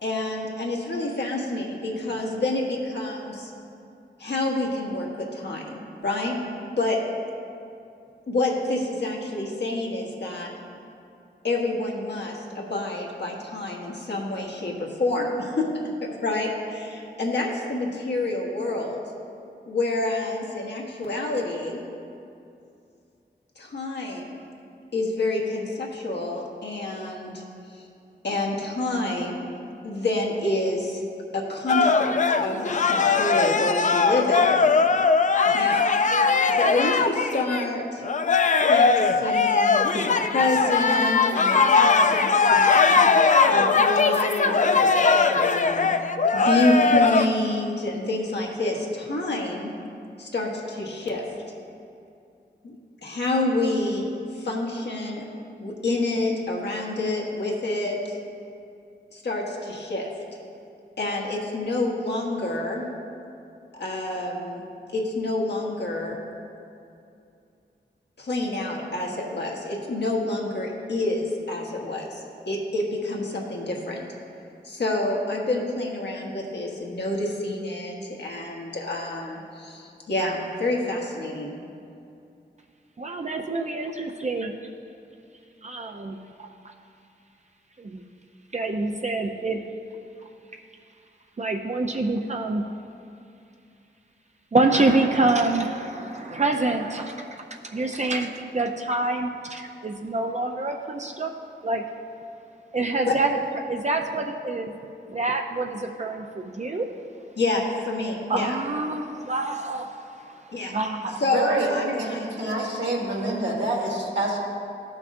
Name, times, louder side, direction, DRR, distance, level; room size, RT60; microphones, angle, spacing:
voice 1, 0.0-3.5 4.2-7.0 8.3-10.5 11.4-15.7 16.0-19.0 19.7-21.8 23.6-24.4 24.9-27.3 27.7-27.9 28.2-29.5 29.8-31.0 31.3-32.1 32.4-34.6 35.5-35.9 36.6-38.0 38.7-43.0 43.5-45.9 46.3-49.7 50.2-51.2 52.6-52.7 53.0-54.1 54.3-55.2 55.6-58.2 59.1-60.1 61.0-62.9 63.7-64.6 64.9-66.2 68.2-72.2 72.5-74.0 74.6-81.5 103.1-103.2 107.4-108.6 110.5-110.7 111.2-112.5, left 2 dB, 65° left, -2 dB, 1.3 m, -28 dB
sound 1, 31.7-37.7 38.0-47.3, left 4 dB, 40° left, 0.4 m, -20 dB
voice 2, 83.0-84.5 85.6-86.2 87.8-88.0 88.5-89.6 91.4-92.6 94.5-97.2 97.7-101.3 101.6-101.8 102.7-103.4 103.7-104.7 105.1-106.9 108.3-110.0 110.7-111.1, right 2 dB, 40° right, 2 dB, 0.5 m, -26 dB
voice 3, 111.0-111.7 112.0-114.4, right 1 dB, 75° right, -3 dB, 1.7 m, -27 dB
14.0 x 5.9 x 2.6 m, 2.6 s
wide cardioid pair, 65°, 19 cm